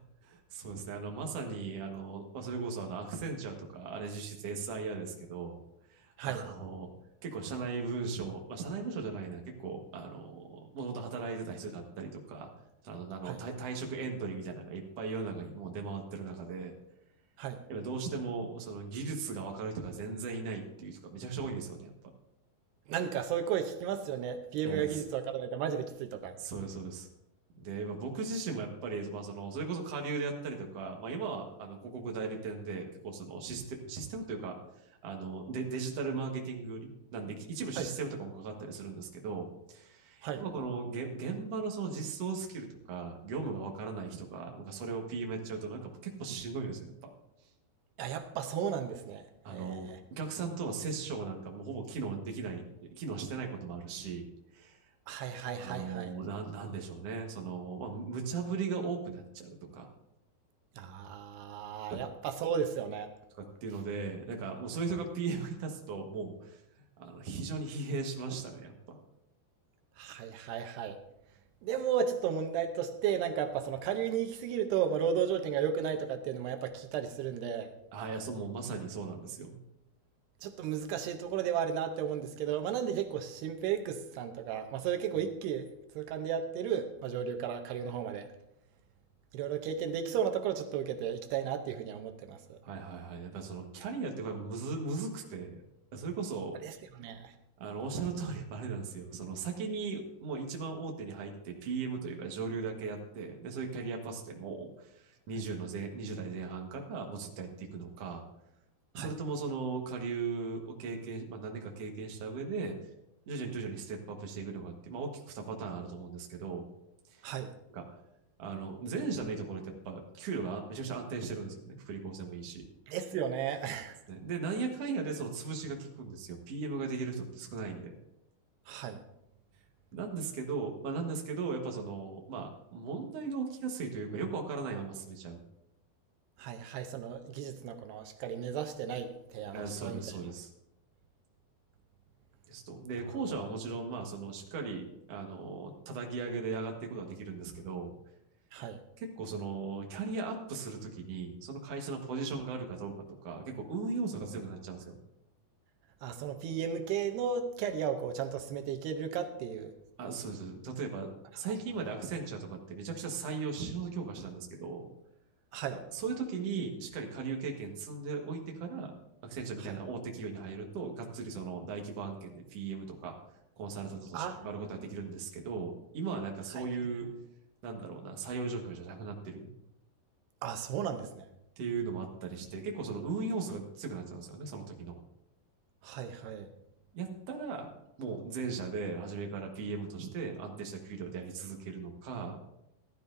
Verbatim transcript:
そうですね。あの、まさに、あの、まあそれこそあの、アクセンチャーとか、あれ実質 エスアイアール ですけど、あはい。の、結構社内文書、まあ、社内文書じゃないな、結構、あの、もともと働いてた人だったりとか、あの、あのはい。退退職エントリーみたいなのがいっぱい世の中にもう出回ってる中で、はい。やっぱどうしても、その技術が分かる人が全然いないっていう人がめちゃくちゃ多いんですよね、やっぱ。なんかそういう声聞きますよね。ピーエム が技術えーわからないとマジできついとか。そうです、そうです。で、まあ、僕自身もやっぱり、まあ、その、それこそ下流でやったりとか、まあ、今は、あの、広告代理店で、結構そのシステム、システムというか、あの、デ、デジタルマーケティング売りなんで、一部はい。システムとかもかかったりするんですけど、はい。やっぱこの、げ現場のその実装スキルとか、業務がわからない人が、なんかそれを ピーエム やっちゃうと、なんか結構しんどいですよ、やっぱ。あ、やっぱそうなんですね。あの、おへえ。客さんとのセッションなんかもうほぼ機能できない、機能してないこともあるし、はいはいあはいはい。の、なん、なんでしょうね。その、まあ、無茶ぶりが多くなっちゃうとか、ああ、やっぱそうですよね。とかっていうので、なんかもうそういう人が ピーエム に立つと、もう、あの、非常に疲弊しましたね、やっぱ。はいはいはい。でもちょっと問題として、なんかやっぱその下流に行き過ぎると、まあ、労働条件が良くないとかっていうのもやっぱ聞いたりするんで、ああ、いや、そう、もうまさにそうなんですよ。ちょっと難しいところではあるなって思うんですけど、まあ、なんで結構シンペ X さんとか、まあ、そういう結構一気通貫でやってる、まあ、上流から下流の方までいろいろ経験できそうなところをちょっと受けていきたいなっていうふうには思ってます。はいはいはい。やっぱりその、キャリアってこれむず、むずくて、それこそ、ですよね。あの、おっしゃる通りあれなんですよ。その先にもう一番大手に入って ピーエム というか上流だけやって、で、そういうキャリアパスでもにじゅうの前、にじゅう代前半からもうずっとやっていくのか、そはい。れともその下流を経験、まあ何年か経験した上で、徐々に徐々にステップアップしていくのかって、まあ大きくにパターンあると思うんですけど、はい。が、あの、前者のいいところってやっぱ給料がめちゃくちゃ安定してるんですよね。福利厚生もいいし。ですよね。で、なんやかんやでその潰しが効くんですよ。ピーエム ができる人って少ないんで。はい。なんですけど、まあなんですけど、やっぱその、まあ問題が起きやすいというか、よくわからないまま進めちゃう。はいはい、その技術のこのしっかり目指してない提案をしちあそうです、ゃうみたいな。そうです。ですと。で、後者はもちろん、まあその、しっかり、あの、叩き上げで上がっていくことができるんですけど、はい。結構その、キャリアアップするときに、その会社のポジションがあるかどうかとか、結構運要素が強くなっちゃうんですよ。あ、その ピーエム 系のキャリアをこうちゃんと進めていけるかっていう。あ、そうです。例えば、最近までアクセンチャーとかってめちゃくちゃ採用しよう強化したんですけど、はい。そういう時にしっかり下流経験積んでおいてから、アクセンチャーみたはい。いな大手企業に入ると、がっつりその大規模案件で ピーエム とかコンサルタントとして上がるあ、ことができるんですけど、今はなんかそうはい。いう、なんだろうな、採用状況じゃなくなってるっあ、そうなんですね。ていうのもあったりして、結構その運要素が強くなっちゃうんですよね、その時の。はいはい。やったら、もう前者で初めから ピーエム として安定した給料でやり続けるのか、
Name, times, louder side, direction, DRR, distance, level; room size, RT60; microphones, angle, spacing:
voice 1, 0.2-5.6 5.9-6.9 7.2-12.5 12.8-16.7 17.7-21.9 24.6-25.0 26.4-27.1 27.5-34.6 34.8-47.1 49.4-52.7 53.0-54.3 54.5-54.8 55.6-59.9 61.9-62.0 63.4-69.0 77.9-79.6 92.6-95.6 95.9-96.6 97.6-108.2 108.9-112.7 113.3-116.7 117.1-117.4 117.7-118.0 118.4-122.6 124.1-128.0 129.9-135.4 139.5-140.5 142.5-144.8 145.1-147.9 149.0-152.9 153.2-155.0 160.0-164.9 165.7-168.9 169.2-173.2 173.6-177.1 177.6-179.5 181.6-185.0 186.9-187.7 188.0-192.4, right 4 dB, 60° right, 2 dB, 1.6 m, -38 dB
voice 2, 22.9-26.4 37.8-37.9 40.2-40.4 48.0-50.0 55.1-56.1 60.8-63.1 70.0-71.0 71.6-77.7 80.4-85.7 86.0-88.3 89.3-92.6 96.6-97.3 109.0-109.1 117.2-117.5 122.9-124.0 128.7-129.0 136.4-140.2 148.5-148.8 156.0-159.7 165.5-165.8 169.6-169.8 174.1-174.5 174.7-174.9 176.6-176.7 180.4-181.3 185.8-186.5, right 8 dB, 80° right, 6 dB, 2.7 m, -34 dB
16.5 x 12.5 x 2.6 m, 0.85 s
omnidirectional pair, 4.8 m